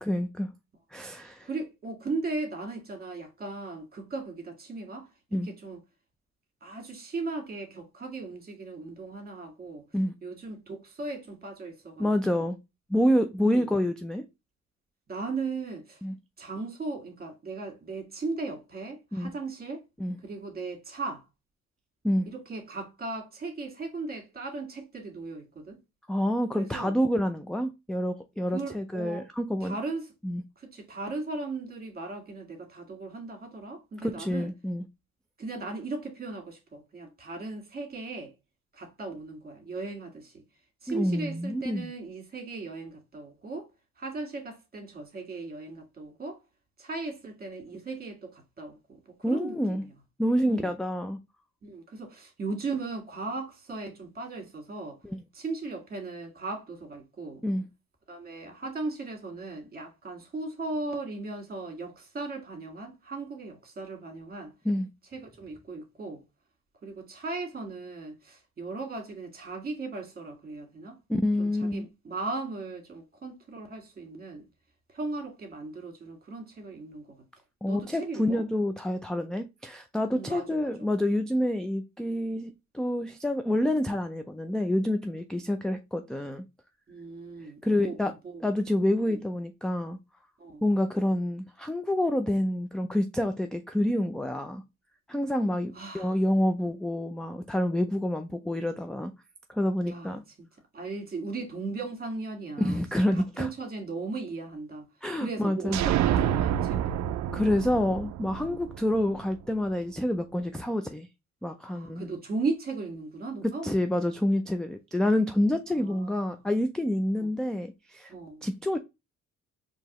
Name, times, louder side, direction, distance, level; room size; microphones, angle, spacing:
voice 1, 0.0-0.5 0.9-1.5 5.3-5.5 9.9-10.1 12.0-12.6 12.9-14.3 16.0-16.1 19.1-19.3 20.0-20.2 22.0-22.3 26.1-29.7 30.2-30.4 34.0-34.8 40.9-41.9 49.2-49.8 50.2-51.2 55.0-55.2 57.4-57.6 64.6-64.9 71.1-71.9 77.6-86.4 87.6-88.1 88.4-90.0 90.6-94.6 95.1-99.1 99.5-100.2 102.6-103.5 105.0-105.8 107.3-111.1 111.4-112.1 113.4-118.1 118.4-118.8, left 1 dB, ahead, 0.3 m, -28 dB
voice 2, 1.4-5.8 6.6-9.9 10.2-12.5 13.5-13.7 15.1-16.0 16.4-19.8 20.2-21.2 22.3-25.8 26.5-27.0 28.5-29.3 29.6-30.1 30.6-34.5 35.4-38.3 38.7-40.4 40.8-43.7 44.0-46.4 46.8-48.8 49.2-49.8 50.5-50.7 51.6-55.0 55.3-57.4 58.1-64.5 65.1-66.2 66.8-71.0 71.4-74.5 74.9-77.2 77.7-78.4 80.1-80.9 86.9-88.0 88.2-88.5 89.1-89.2 90.4-90.6 95.7-96.1 96.6-96.7 99.9-100.2 100.7-102.8 103.1-104.9 105.2-107.0 108.4-108.6 111.7-113.7 115.7-116.4 117.2-117.3 118.1-118.5, right 3 dB, 30° right, 1.7 m, -37 dB
sound 1, 105.7-109.4, right 10 dB, 65° right, 0.4 m, -28 dB
4.6 x 2.9 x 3.0 m
cardioid pair, 90°, 30 cm